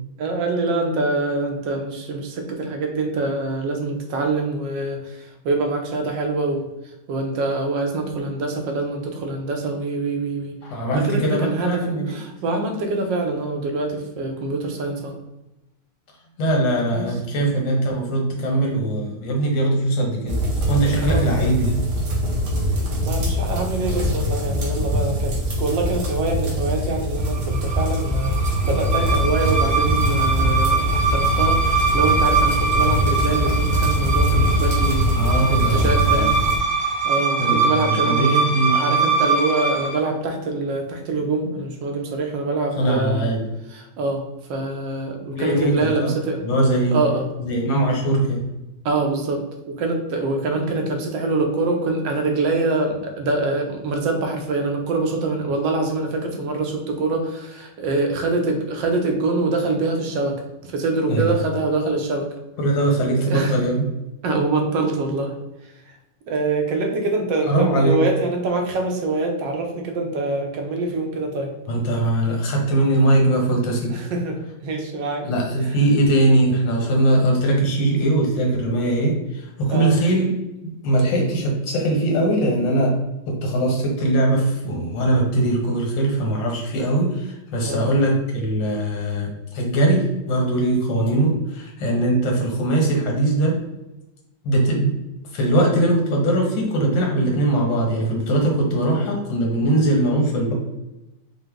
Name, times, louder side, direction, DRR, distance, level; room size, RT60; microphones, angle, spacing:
voice 1, 0.2-6.7 7.1-10.6 10.9-15.2 16.9-17.1 21.0-21.4 23.1-36.3 37.0-43.3 43.7-46.4 46.9-47.3 48.8-62.3 63.2-63.6 64.2-65.3 66.3-71.5 73.9-75.3 79.7-80.0 87.6-87.9, right 3 dB, 85° right, 3 dB, 1.4 m, -25 dB
voice 2, 10.7-12.2 16.4-20.4 20.7-21.8 35.1-36.6 37.4-38.8 42.8-43.4 45.3-46.1 46.4-47.0 47.4-48.4 61.1-61.3 62.6-63.8 67.5-68.0 71.7-74.0 75.2-80.3 80.6-83.0 83.3-89.3 89.5-93.6 94.4-95.0 95.3-100.5, right 1 dB, 85° left, 0 dB, 1.7 m, -21 dB
sound 1, 20.3-36.6, equal, 70° right, 1.6 m, -22 dB
sound 2, 27.3-40.0, right 4 dB, 15° right, 0.7 m, -22 dB
4.8 x 2.1 x 3.5 m, 0.96 s
omnidirectional pair, 1.9 m